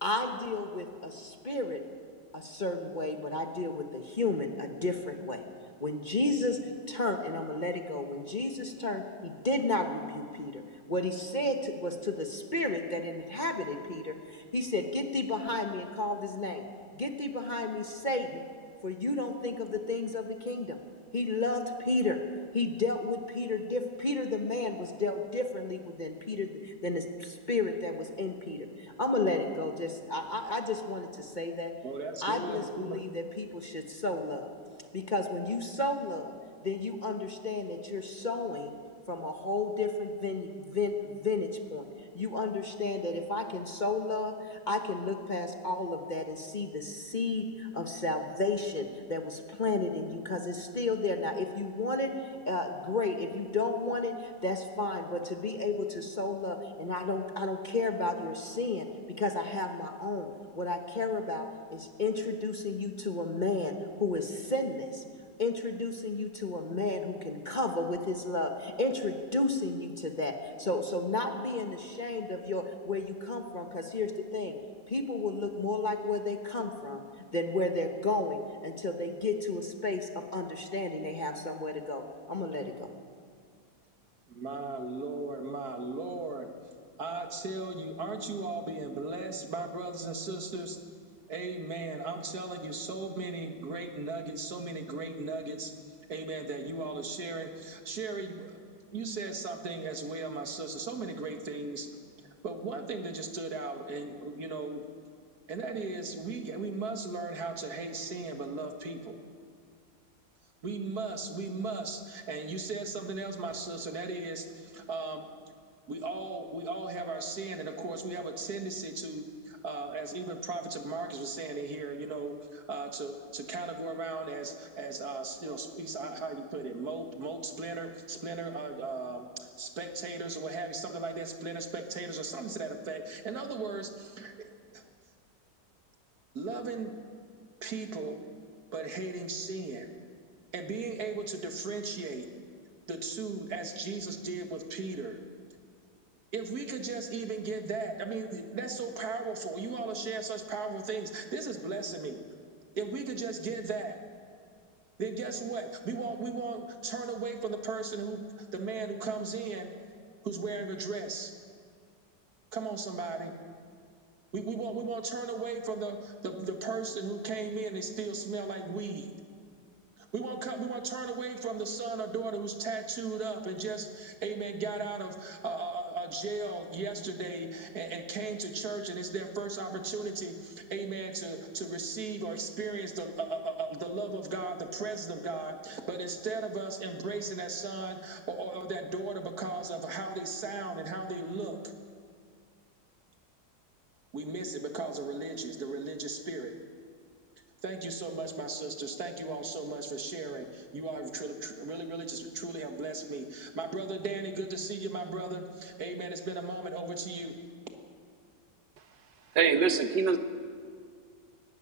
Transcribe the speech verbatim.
I deal with a spirit a certain way, but I deal with the human a different way. When Jesus turned, and I'm going to let it go, when Jesus turned, he did not rebuke Peter. What he said to, was to the spirit that inhabited Peter, he said, get thee behind me, and called his name. Get thee behind me, Satan, for you don't think of the things of the kingdom. He loved Peter. He dealt with Peter. Diff- Peter the man was dealt differently than Peter, than the spirit that was in Peter. I'm going to let it go. Just I, I just wanted to say that. Oh, I just believe that people should sow love. Because when you sow love, then you understand that you're sowing from a whole different vin- vin- vintage point. You understand that if I can sow love, I can look past all of that and see the seed of salvation that was planted in you, because it's still there. Now, if you want it, uh, great. If you don't want it, that's fine. But to be able to sow love, and I don't, I don't care about your sin because I have my own. What I care about is introducing you to a man who is sinless. Introducing you to a man who can cover with his love. Introducing you to that. So, so not being ashamed of your where you come from, because here's the thing. People will look more like where they come from than where they're going until they get to a space of understanding they have somewhere to go. I'm going to let it go. My Lord, my Lord. I tell you, aren't you all being blessed, my brothers and sisters? Amen. I'm telling you, so many great nuggets, so many great nuggets, amen, that you all are sharing. Sherry, you said something as well, my sister, so many great things. But one thing that just stood out, and you know, and that is we we must learn how to hate sin but love people. We must, we must. And you said something else, my sister, and that is um, we all we all have our sin, and of course we have a tendency to Uh, as even Prophet Marcus was saying in here, you know, uh, to to kind of go around as as uh, you know, how you put it, mold, mold, splinter, splinter, uh, uh, spectators, or what have you, something like that, splinter spectators, or something to that effect. In other words, loving people but hating sin, and being able to differentiate the two, as Jesus did with Peter. If we could just even get that, I mean, that's so powerful. You all are sharing such powerful things. This is blessing me. If we could just get that, then guess what? We won't, we won't turn away from the person who, the man who comes in, who's wearing a dress. Come on, somebody. We, we won't, we won't turn away from the, the, the person who came in and still smell like weed. We won't come, we won't turn away from the son or daughter who's tattooed up and just, amen, got out of uh, jail yesterday and, and came to church, and it's their first opportunity, amen, to, to receive or experience the, uh, uh, the love of God, the presence of God. But instead of us embracing that son or, or that daughter because of how they sound and how they look, we miss it because of religious, the religious spirit. Thank you so much, my sisters. Thank you all so much for sharing. You all really, really just truly have blessed me. My brother Danny, good to see you, my brother. Amen. It's been a moment. Over to you. Hey, listen, Kingdom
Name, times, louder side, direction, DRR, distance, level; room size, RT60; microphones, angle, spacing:
voice 1, 0.0-1.8 2.3-5.4 5.8-6.6 6.9-10.6 10.9-16.7 16.9-18.4 18.8-20.8 21.1-22.2 22.5-31.7 32.2-34.5 34.9-36.3 36.6-38.7 39.1-60.3 60.5-65.0 65.4-74.5 74.9-77.0 77.3-82.9, left 2 dB, 30° left, 4 dB, 1.1 m, -32 dB
voice 2, 31.8-33.0 84.3-86.5 87.0-90.8 91.3-98.6 98.9-101.9 102.2-104.9 105.5-109.2 110.6-115.3 115.9-129.3 129.6-134.8 136.3-136.9 137.6-138.2 138.7-139.9 140.5-142.3 142.9-145.2 146.3-152.2 152.8-154.0 155.0-159.7 160.2-161.3 162.5-163.3 164.3-169.1 170.0-191.6 194.1-196.5 197.6-207.4, right 3 dB, 65° right, 5 dB, 2.1 m, -37 dB
voice 3, 209.3-210.2, right 5 dB, 90° right, 8 dB, 1.8 m, -24 dB
22.5 x 12.0 x 10.0 m, 2.1 s
omnidirectional pair, 1.8 m